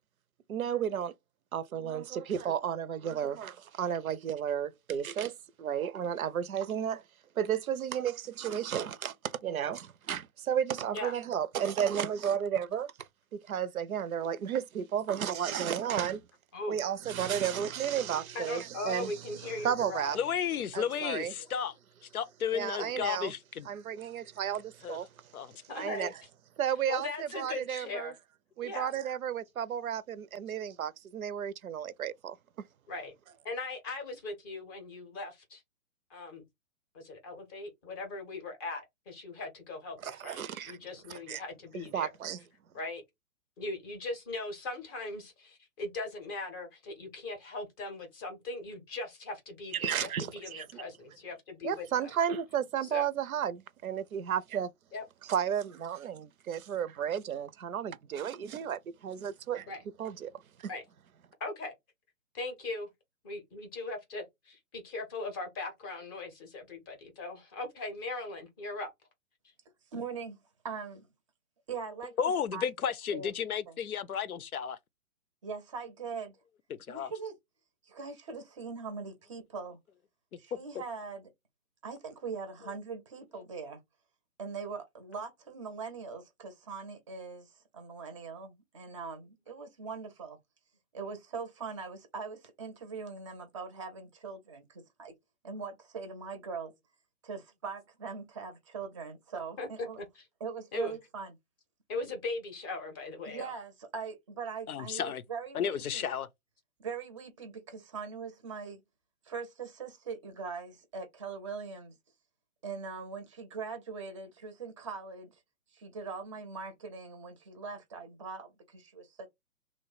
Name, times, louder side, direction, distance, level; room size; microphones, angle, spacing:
voice 1, 0.5-1.1 1.5-5.3 5.6-7.0 7.4-16.2 16.7-19.1 19.4-20.2 20.7-21.3 22.5-23.3 23.7-25.1 25.8-26.1 26.6-28.1 28.6-32.4 40.0-40.8 41.1-41.4 41.7-42.4 49.7-50.8 51.6-54.7 55.3-59.7 60.0-60.3 60.6-60.7, right 9 dB, 75° right, 0.6 m, -33 dB
voice 2, 18.3-20.2 20.8-21.3 22.8-23.0 25.7-26.1 26.9-28.1 28.6-28.9 32.9-33.1 33.4-35.6 36.1-36.4 36.9-42.1 42.7-43.0 43.6-52.1 52.8-53.1 54.9-55.0 59.7-59.8 60.7-60.8 61.4-61.7 62.3-62.9 63.2-68.9 99.6-100.2 100.7-100.9 101.9-103.5, left 2 dB, 15° left, 0.6 m, -39 dB
voice 3, 20.1-21.7 22.1-23.7 24.8-25.0 25.3-25.5 72.2-74.8 76.9-77.1 104.7-105.2 105.5-106.3, left 8 dB, 80° left, 0.6 m, -33 dB
voice 4, 69.9-70.4 70.6-71.1 71.7-72.1 72.5-72.6 73.1-73.3 73.7-73.8 75.4-76.4 76.9-77.3 77.8-79.8 80.4-81.3 81.8-83.8 84.4-90.4 90.9-95.1 95.4-96.7 97.2-100.0 100.4-101.3 103.3-106.1 106.8-108.8 109.2-111.9 112.6-115.3 115.7-119.3, right 5 dB, 25° right, 0.5 m, -41 dB
3.0 x 2.1 x 4.0 m
figure-of-eight pair, 135°, 43 cm